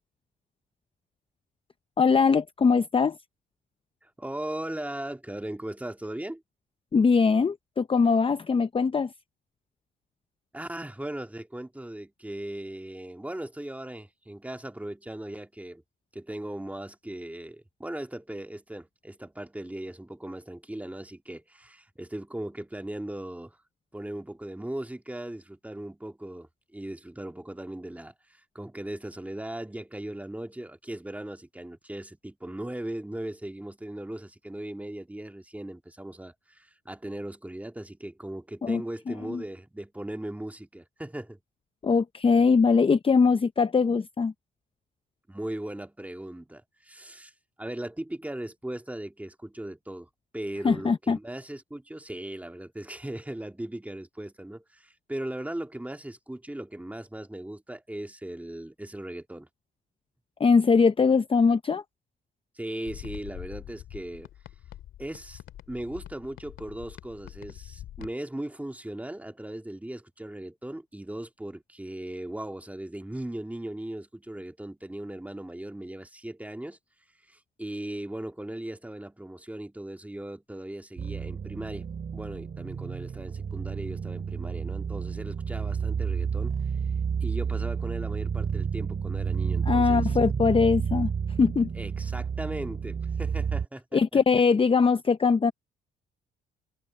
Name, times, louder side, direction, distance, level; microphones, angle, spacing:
voice 1, 2.0-3.2 6.9-9.1 38.6-38.8 39.1-39.4 41.8-44.3 50.6-51.2 60.4-61.8 89.7-91.1 91.4-91.7 93.9-95.5, left 5 dB, 25° left, 0.7 m, -22 dB
voice 2, 4.0-6.4 10.5-15.8 16.1-23.6 23.9-41.4 45.3-47.3 47.6-59.5 62.6-64.3 65.0-65.4 65.7-76.8 77.3-81.9 82.1-86.5 87.2-90.1 91.7-94.2, right 1 dB, 5° right, 2.2 m, -38 dB
sound 1, 62.8-68.1, left 12 dB, 80° left, 2.2 m, -44 dB
sound 2, 81.0-93.7, right 6 dB, 45° right, 2.3 m, -30 dB
cardioid pair, 90°, 20 cm